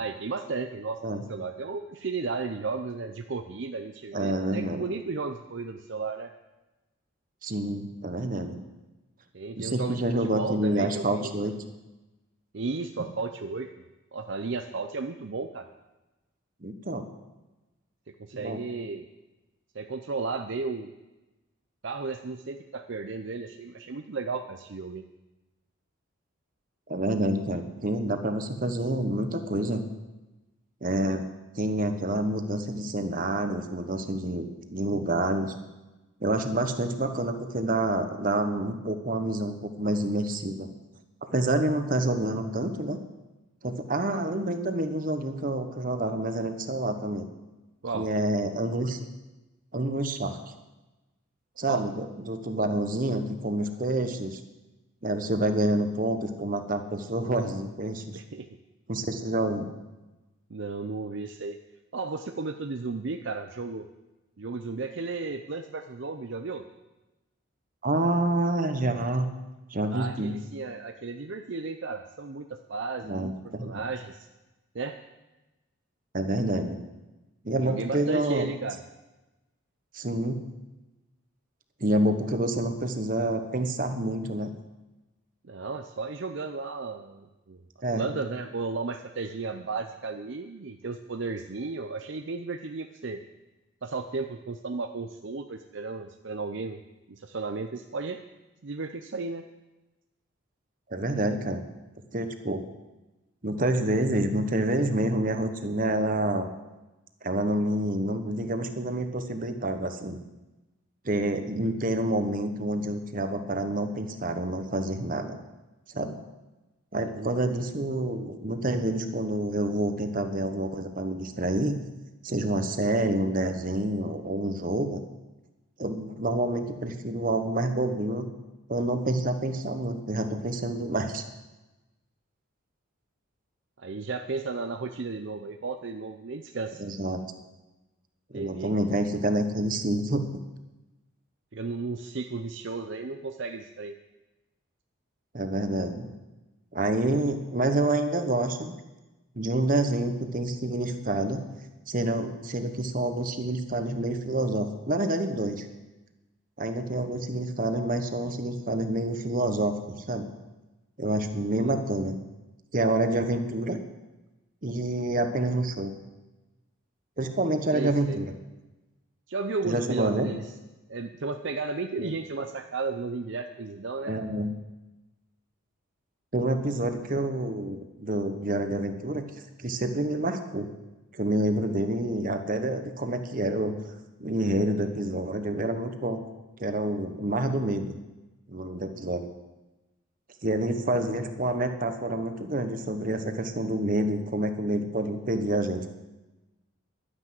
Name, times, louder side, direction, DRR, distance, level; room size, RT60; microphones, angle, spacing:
voice 1, 0.0-1.0 1.3-6.3 9.3-11.3 12.5-13.8 14.1-15.7 18.2-19.1 19.7-20.9 21.8-25.0 47.8-48.1 51.7-51.9 58.1-58.5 60.5-61.6 61.9-63.9 64.4-66.6 69.9-73.3 73.6-74.3 74.7-75.0 77.6-78.8 85.5-87.6 88.0-93.2 93.8-96.8 97.1-98.2 98.6-99.4 117.0-117.3 133.8-136.8 138.3-138.7 141.5-143.9 161.5-161.8 167.7-168.2 169.3-170.4 170.9-174.2 188.9-189.1, right 4 dB, 60° right, 6 dB, 0.6 m, -34 dB
voice 2, 4.1-4.8 7.4-8.6 9.6-11.5 16.6-17.0 18.4-18.6 26.9-29.8 30.8-31.3 31.5-35.5 36.2-40.7 41.2-43.0 43.6-47.3 47.9-49.0 49.7-50.4 51.6-54.4 55.0-58.2 58.9-59.7 67.8-69.3 69.7-70.4 73.0-73.8 76.1-76.8 77.4-78.5 79.9-80.4 81.8-84.5 87.8-88.1 100.9-101.6 102.1-102.6 103.4-106.5 107.2-110.2 111.0-115.4 115.9-116.2 116.9-121.8 122.2-125.0 125.8-128.3 128.7-131.2 136.8-137.2 138.3-140.3 145.3-146.1 146.7-148.7 149.4-151.4 151.9-155.7 156.6-160.3 161.0-162.2 162.7-163.8 164.6-165.9 167.2-168.3 169.6-170.3 172.0-172.1 174.0-174.5 176.3-179.3 179.6-180.7 181.1-183.7 184.2-186.2 186.6-187.9 188.5-189.3 190.4-195.9, right 1 dB, 40° right, 8 dB, 1.1 m, -28 dB
12.0 x 9.9 x 7.6 m, 1.1 s
head